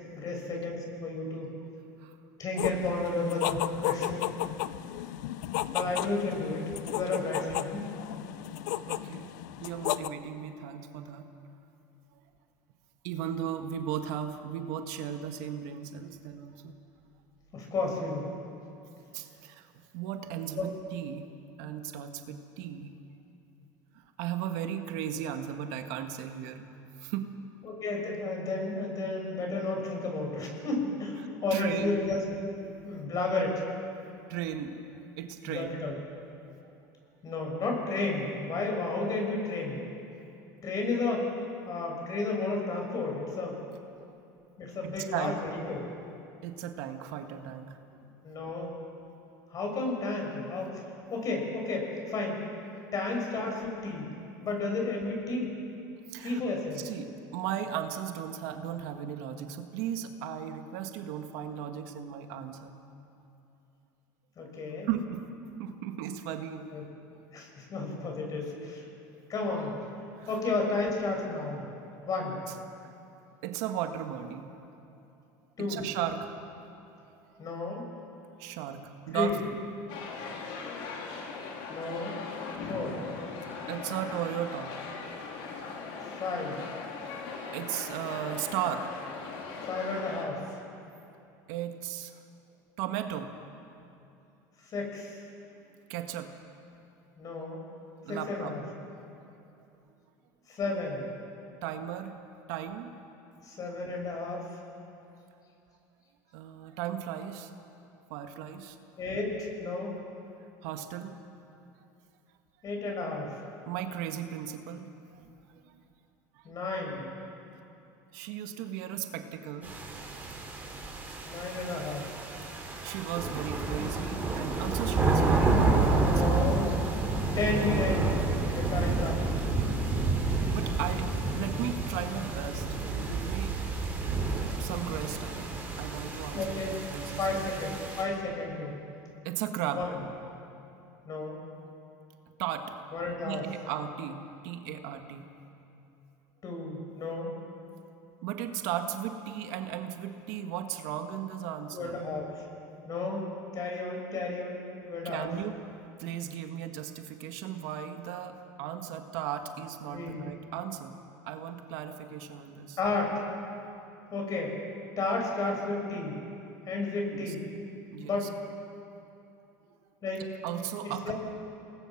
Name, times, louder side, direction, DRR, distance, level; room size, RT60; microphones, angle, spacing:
voice 1, 0.1-1.5 2.4-4.3 5.7-7.9 17.5-18.3 20.5-20.6 27.6-32.2 32.8-33.6 35.4-36.0 37.2-39.8 40.6-41.3 41.6-43.6 44.6-45.8 48.2-48.7 49.5-50.8 51.1-52.4 52.9-54.1 54.4-55.5 56.2-56.8 64.4-64.9 66.7-66.8 67.3-68.8 69.3-69.7 70.3-71.6 72.0-72.4 75.6-75.8 77.4-77.8 79.1-79.4 81.7-82.2 82.7-83.0 86.0-86.6 89.6-90.6 94.7-95.2 97.2-97.6 98.1-98.6 100.5-101.0 103.4-104.5 109.0-109.9 112.6-113.3 116.4-117.1 121.2-122.2 126.1-126.7 127.3-128.1 128.5-129.3 136.3-136.7 137.0-138.8 139.7-139.9 141.0-141.4 142.9-143.4 146.4-147.4 151.7-152.4 152.8-153.2 153.5-155.3 159.9-160.2 162.8-163.3 164.1-164.6 165.0-166.2 166.7-167.4 168.0-168.3 170.0-170.2 170.8-171.1, left 3 dB, 40° left, 1 dB, 6.7 m, -32 dB
sound 1, 2.6-10.1, left 14 dB, 85° left, 0.6 m, -34 dB
voice 2, 8.9-11.2 12.1-12.2 13.0-16.7 19.1-21.3 21.6-22.9 24.0-26.6 27.0-27.3 31.5-32.0 34.1-34.8 35.2-35.7 44.8-45.4 46.4-47.8 56.1-56.4 56.8-62.8 64.9-65.3 65.6-66.7 68.5-68.7 70.2-70.3 72.8-72.9 73.4-74.5 75.6-76.3 78.4-79.4 83.7-84.8 85.4-85.5 87.2-87.3 87.5-88.9 89.5-89.6 91.5-92.2 92.8-93.3 95.9-96.3 98.0-98.5 101.6-102.2 102.5-102.9 106.3-107.5 108.1-108.8 110.6-111.2 113.7-115.2 115.6-115.8 118.1-119.8 122.8-126.8 130.3-134.0 134.4-137.4 139.2-139.8 142.4-142.8 143.2-144.2 144.4-145.3 148.2-152.0 155.0-155.6 156.0-161.0 161.2-162.8 167.1-167.3 167.9-168.3 170.4-171.1, right 10 dB, 75° right, 6 dB, 1.8 m, -36 dB
sound 2, 79.9-90.2, left 4 dB, 70° left, 3.9 m, -39 dB
sound 3, 119.6-138.0, right 3 dB, 15° right, 5.1 m, -29 dB
28.5 x 19.5 x 6.1 m, 2.7 s
supercardioid pair, 110°, 9 cm